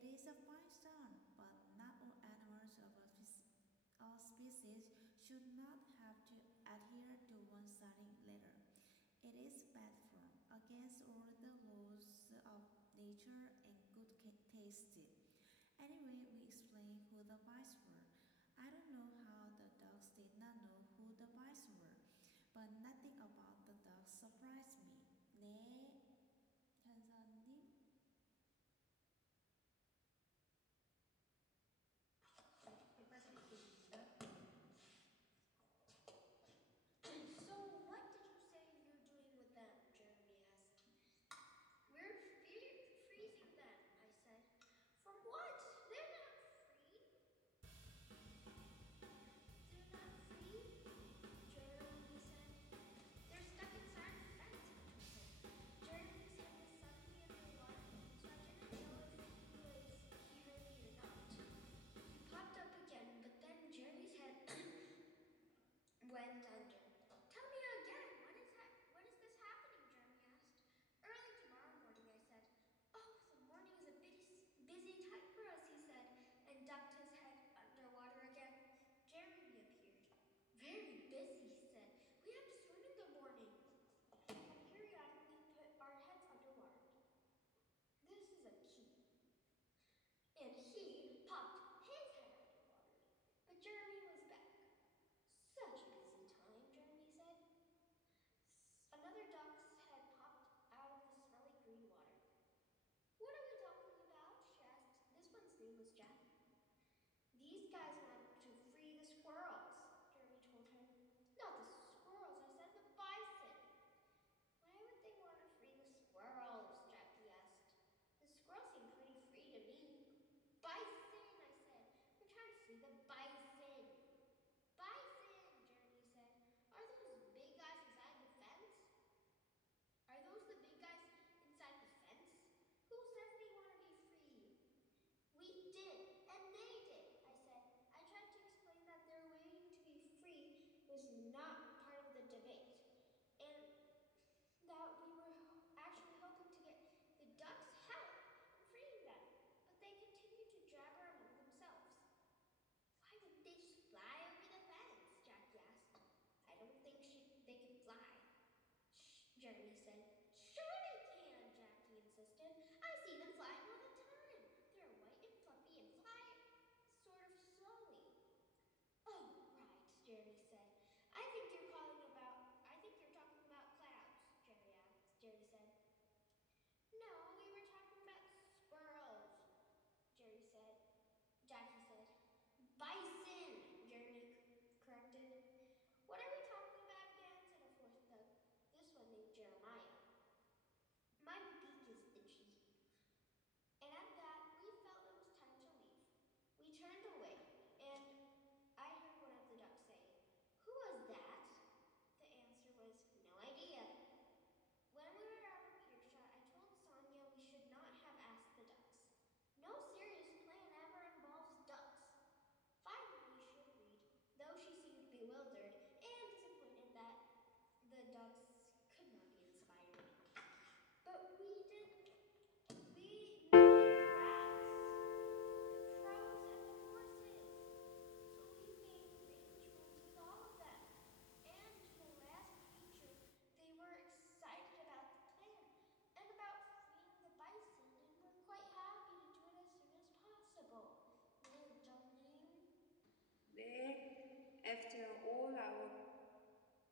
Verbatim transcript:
It is a fine sound, but not all animals of all species should not have to adhere to one sounding letter. It is bad form, against all the laws of nature and good taste. Anyway, we explain who the mice were. I don't know how the dogs did not know who the mice were, but nothing about the dogs surprised me. 네, 현서님. So what did you say you're doing with them? Jeremy asked. We're freezing them, I said. From what? They're not free. They're not free? Jeremy said. They're stuck inside the fence. Jeremy's head was suddenly underwater, so I didn't know if he was here or not. He popped up again, but then Jeremy's head went under. Tell me again, when is, that, when is this happening? Jeremy asked. Early tomorrow morning, I said. Oh, the morning is a busy, busy time for us, he said, and ducked his head underwater again. Jeremy reappeared. Very busy, he said. We have to swim in the morning and periodically put our heads underwater. This is a key. And he popped his head underwater. But Jeremy was back. Such a busy time, Jeremy said. Another duck's head popped out of the smelly green water. What are we talking about? She asked. This one's name was Jack. These guys want to free the squirrels, Jeremy told her. Not the squirrels, I said, the bison. Why would they want to free the squirrels? Jackie asked. The squirrels seem pretty free to me. Bison, I said. We're trying to free the bison. Bison, Jeremy said. Are those big guys inside the fence? Are those the big guys inside the fence? Who says they want to be free? We did, and they did, I said. I tried to explain that their way to be free was not part of the debate, and that we were actually hoping to get the ducks help in freeing them, but they continued to jabber among themselves. Why wouldn't they just fly over the fence? Jackie asked. I don't think she, they can fly, Jeremy said. Sure they can, Jackie insisted. I see them flying all the time. They're white and fluffy and fly sort of slowly. Oh, right, Jeremy said. I think you're calling about, I think you're talking about clouds, Jeremy asked. Jerry said. No, we were talking about squirrels, Jerry said. Jackie said. Bison, Jeremy corrected. What are we talking about again? Said a fourth duck. This one named Jeremiah. My beak is itchy. And at that, we felt it was time to leave. We turned away, and I heard one of the ducks say, Who was that? The answer was, no idea. When we were out of earshot, I told Sonia we should not have asked the ducks. No serious plan ever involves ducks. Finally, she agreed, though she seemed bewildered and disappointed that the ducks could not be inspired. But we did, we knew the grass, the crows, and the horses. So we made arrangements with all of them. And to the last creature, they were excited about the plan and about freeing the bison and were quite happy to do it as soon as possible. 네, after all our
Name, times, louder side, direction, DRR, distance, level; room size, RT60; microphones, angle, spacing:
voice 1, 0.0-3.3 4.0-12.6 12.9-15.1 15.3-25.0 25.3-25.9 26.8-27.7, right 2 dB, 60° right, 4 dB, 0.9 m, -62 dB
voice 2, 32.2-34.3 34.7-35.1 35.7-36.1 36.4-36.6 37.0-41.4 41.9-46.3 46.6-47.1 48.2-48.5 49.2-49.4 49.7-50.7 51.5-52.5 53.0-61.8 62.0-65.0 65.4-65.7 66.0-72.5 72.9-80.0 80.5-83.6 83.9-86.8 88.0-88.9 89.8-90.0 90.3-91.5 91.8-93.0 93.5-94.5 95.3-97.4 98.1-100.3 100.7-102.2 103.2-104.8 105.1-106.3 107.3-110.9 111.4-113.7 114.6-117.6 118.2-120.0 120.6-124.0 124.8-126.3 126.7-128.9 130.1-132.4 132.9-134.5 135.3-136.0 136.3-142.8 143.4-143.7 144.1-144.2 144.6-148.1 148.5-149.3 149.7-151.8 153.0-155.8 156.4-158.2 158.9-160.0 160.3-164.5 164.7-166.4 167.0-168.1 169.1-172.4 172.6-174.9 175.2-175.7 176.9-179.4 180.1-180.8 181.4-182.2 182.6-184.4 184.8-185.8 186.1-188.3 188.7-190.0 191.2-192.6 192.9-193.0 193.8-195.9 196.6-197.5 197.8-198.2 198.8-200.1 200.6-201.6 202.2-204.0 204.9-209.0 209.6-212.1 212.8-214.0 214.3-217.2 217.8-218.4 218.9-222.2 222.6-223.7 224.0-225.0 225.7-227.5 228.3-230.9 231.4-235.9 236.1-236.6 236.8-241.0 241.4-242.6, equal, ahead, -4 dB, 2.8 m, -61 dB
sound 1, 47.6-62.4, right 1 dB, 85° right, 2.3 m, -61 dB
Piano, 223.5-230.2, left 6 dB, 90° left, 0.3 m, -36 dB
voice 3, 243.5-244.3 244.6-245.9, left 2 dB, 55° left, 3 dB, 1.2 m, -48 dB
27.5 x 13.0 x 2.6 m, 2.2 s
head